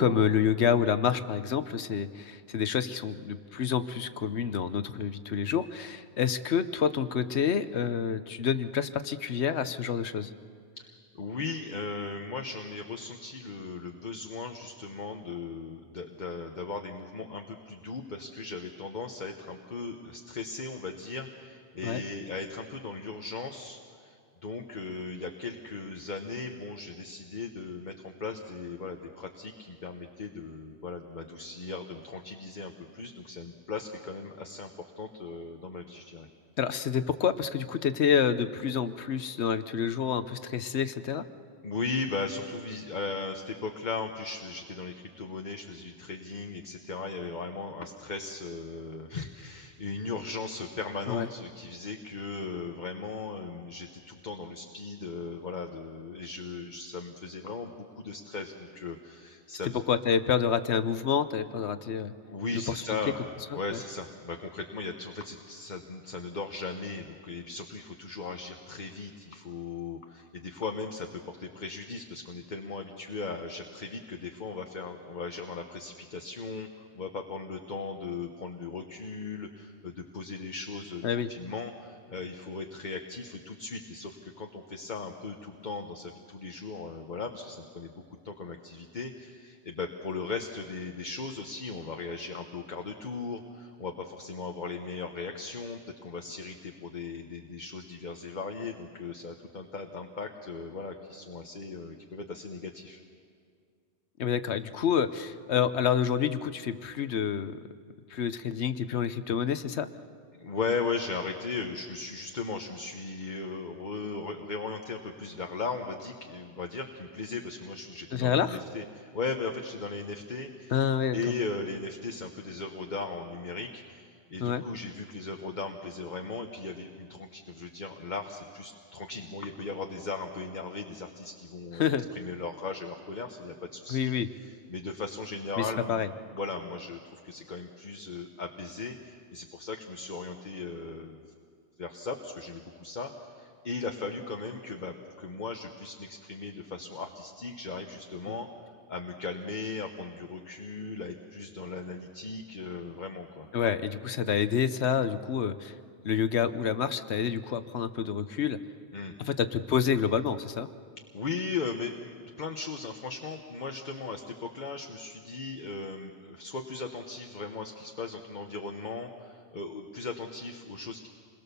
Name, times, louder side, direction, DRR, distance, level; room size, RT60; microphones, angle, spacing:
voice 1, 0.0-10.3 21.8-22.0 36.6-41.2 51.1-51.3 59.7-62.1 62.5-62.8 63.7-63.8 81.0-81.3 104.2-107.6 108.1-109.9 118.1-118.6 120.7-121.2 124.4-124.6 131.8-132.1 133.9-134.3 135.6-136.1 148.3-148.4 153.5-155.7 156.0-158.6 159.2-160.7, left 8 dB, 70° left, 12 dB, 1.1 m, -28 dB
voice 2, 10.8-34.7 35.0-36.3 41.6-59.8 62.2-76.7 76.9-103.0 110.4-120.8 121.1-124.0 124.3-134.0 134.4-141.2 141.8-148.5 148.9-153.5 158.9-159.1 161.1-171.1, left 4 dB, 45° left, 4 dB, 1.1 m, -37 dB
28.0 x 22.0 x 6.9 m, 2.2 s
omnidirectional pair, 1.2 m